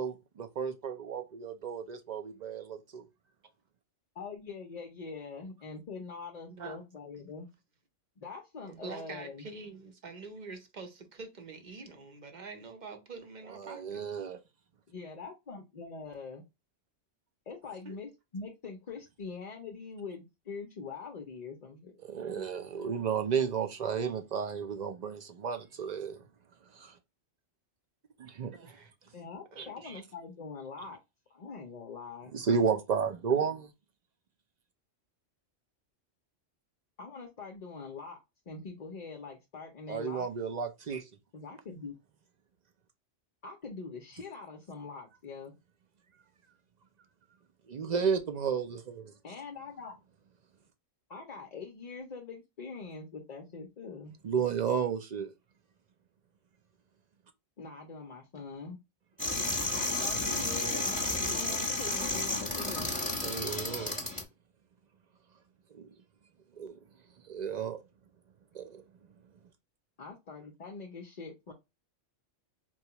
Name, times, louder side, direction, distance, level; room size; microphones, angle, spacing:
voice 1, 0.0-3.0 13.5-14.4 22.1-26.2 26.7-26.9 28.2-28.7 29.6-30.0 32.3-33.7 39.9-41.0 47.7-49.1 54.2-55.3 63.2-63.9 65.7-65.9 66.6-66.7 67.3-67.8 68.5-68.8, right 6 dB, 60° right, 0.4 m, -33 dB
voice 2, 4.1-7.5 8.2-9.5 14.9-16.4 17.5-22.0 22.3-22.5 29.1-31.0 31.3-32.3 37.0-38.2 38.5-40.3 41.3-42.0 43.4-45.6 49.2-50.0 51.1-54.1 57.6-58.8 59.7-62.9 70.0-71.5, left 4 dB, 45° left, 0.6 m, -43 dB
voice 3, 8.7-14.3 17.8-18.0 22.8-23.1 28.6-29.2 29.5-29.9, right 4 dB, 45° right, 0.8 m, -46 dB
sound 1, 59.2-64.2, left 2 dB, 5° left, 1.0 m, -32 dB
4.3 x 2.3 x 2.8 m
omnidirectional pair, 1.2 m